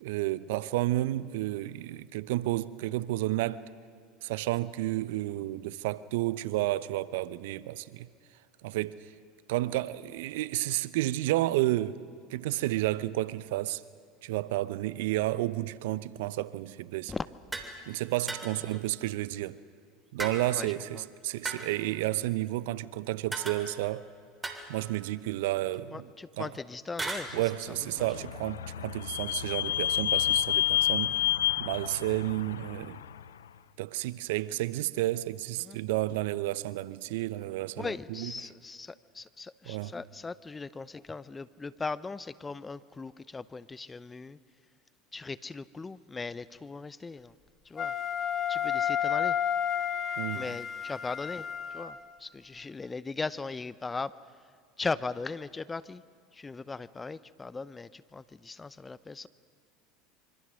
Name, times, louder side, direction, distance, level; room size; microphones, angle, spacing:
voice 1, 0.0-3.6 4.2-8.1 8.6-9.0 9.5-12.0 12.3-13.8 14.2-17.1 17.9-19.6 20.1-24.1 24.7-26.1 26.4-26.5 27.3-31.1 31.6-33.0 33.8-38.3 39.7-39.9 50.2-50.5, right 16 dB, 70° right, 0.7 m, -31 dB
sound 1, 17.5-17.8 18.3-18.7 20.2-20.8 21.4-21.9 23.3-24.0 24.4-25.2 27.0-27.3, right 3 dB, 15° right, 3.2 m, -38 dB
voice 2, 20.5-21.0 25.9-27.4 27.7-28.2 35.6-35.8 37.8-44.4 45.1-47.3 47.6-47.9 48.5-49.4 50.3-51.5 51.7-54.1 54.8-56.0 56.3-59.3, left 4 dB, 20° left, 0.8 m, -38 dB
Vehicle / Squeak, 27.7-33.3, left 12 dB, 85° left, 0.6 m, -30 dB
Wind instrument woodwind instrument, 47.8-52.1, left 9 dB, 40° left, 2.0 m, -31 dB
26.0 x 25.0 x 6.4 m
hypercardioid pair, 85°, 0 cm